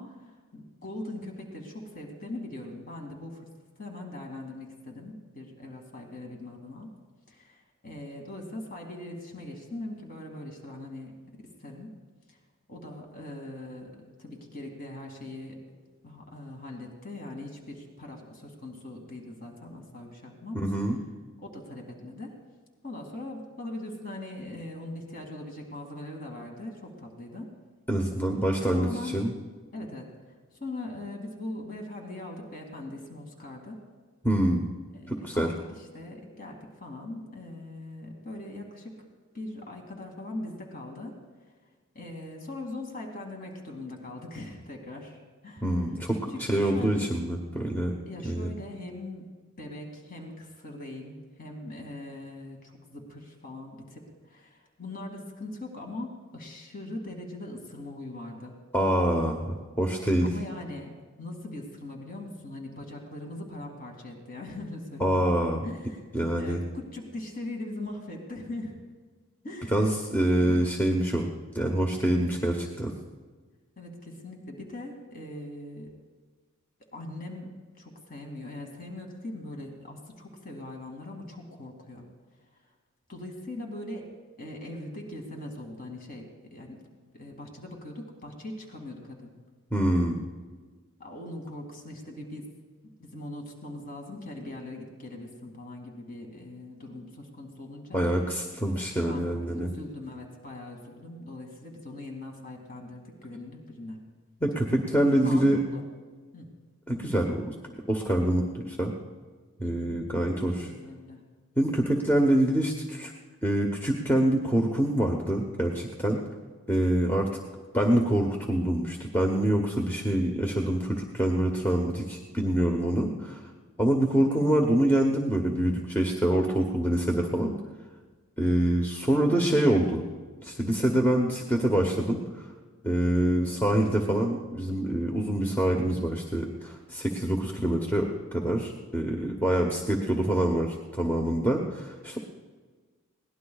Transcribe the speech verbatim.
Golden köpekleri çok sevdiklerini biliyorum. Ben de bu fırsatı hemen değerlendirmek istedim bir evlat sahiplenebilme adına. E, dolayısıyla sahibiyle iletişime geçtim. Dedim ki böyle böyle işte ben hani isterim. O da e, tabii ki gerekli her şeyi e, halletti. Yani hiçbir para söz konusu değildi zaten, asla bir şey yapmam. Hı hı. O da talep etmedi. Ondan sonra bana biliyorsun hani e, onun ihtiyacı olabilecek malzemeleri de verdi. Çok tatlıydı. En azından başlangıç sonra, için. Evet evet. Sonra e, biz bu beyefendiyi aldık. Beyefendi ismi Oscar'dı. Hmm, çok e, güzel. İşte geldik falan. E, böyle yaklaşık bir ay kadar falan bizde kaldı. E, sonra biz onu sahiplendirmek durumunda kaldık tekrar. Hmm, çok Çünkü şey olduğu için mi böyle? Ya e... şöyle hem bebek hem kısır değil hem e, çok zıpır falan bir tip. Bunlarda sıkıntı yok ama aşırı derecede ısırma huyu vardı. Aa, hoş değil. Ama yani nasıl bir ısırma biliyor musun? Hani bacaklarımızı paramparça etti yani. Aa, yani. Küçük dişleriyle bizi mahvetti. Biraz e, şeymiş o. Yani hoş değilmiş gerçekten. Evet kesinlikle. Bir de e, annem çok sevmiyor. Yani sevmiyor değil mi? Böyle aslında çok seviyor hayvanları ama çok korkuyor. Dolayısıyla böyle e, evde gezemez oldu. Hani şey yani e, bahçede bakıyorduk. Bahçeye çıkamıyorduk kadın. Hmm. Onun korkusunu işte bir biz bizim onu tutmamız lazım ki hani bir yerlere gidip gelebilsin falan gibi bir e, durum söz konusu olunca. Bayağı kısıtlamış yani ben yani. Üzüldüm evet bayağı üzüldüm. Dolayısıyla biz onu yeniden sahiplendirdik güvenilir birine. Ya köpeklerle ilgili e, güzel. Oscar da mutluysa e, gayet hoş. Benim köpeklerle ilgili işte küçük, e, küçükken bir korkum vardı gerçekten. E, artık ben mi korkutuldum işte, ben mi yoksa bir şey yaşadım çocukken böyle travmatik bilmiyorum onu. Ama bir korkum vardı, onu yendim böyle büyüdükçe işte ortaokulda, lisede falan. E, sonra da şey oldu, işte lisede ben bisiklete başladım. E, sahilde falan bizim e, uzun bir sahilimiz var işte sekiz dokuz kilometre kadar e, bayağı bisiklet yolu falan var tamamında. İşte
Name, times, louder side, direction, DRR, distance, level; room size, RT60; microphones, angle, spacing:
voice 1, 0.0-3.5 3.8-6.9 7.3-11.9 12.3-12.4 12.7-15.8 16.0-20.6 21.4-22.3 22.8-27.5 28.7-29.2 29.7-30.1 30.5-33.8 34.9-35.6 35.9-39.0 39.3-41.2 41.9-45.7 46.3-47.0 48.1-49.3 49.6-58.6 60.2-65.3 65.6-66.0 66.4-68.8 69.4-69.9 70.4-70.6 72.3-72.4 73.8-75.9 76.9-82.1 83.1-89.3 91.0-92.5 93.0-98.0 99.0-104.0 105.2-105.8 106.3-106.5 109.6-110.2 110.6-111.3, left 1 dB, 40° left, 1 dB, 2.5 m, -41 dB
voice 2, 20.5-21.0 27.9-29.3 34.2-34.7 35.1-35.5 45.6-47.9 48.2-48.5 58.7-60.3 65.0-65.7 66.1-66.6 69.7-71.3 71.5-72.9 89.7-90.2 97.9-99.7 104.4-105.6 106.9-107.5 107.9-108.9 109.6-110.7 111.6-113.1 113.4-116.2 116.7-117.3 117.7-123.4 123.8-127.5 128.4-130.0 130.4-132.5 132.8-142.2, right 1 dB, 10° left, 2 dB, 0.9 m, -25 dB
22.0 x 18.0 x 2.4 m, 1.4 s
head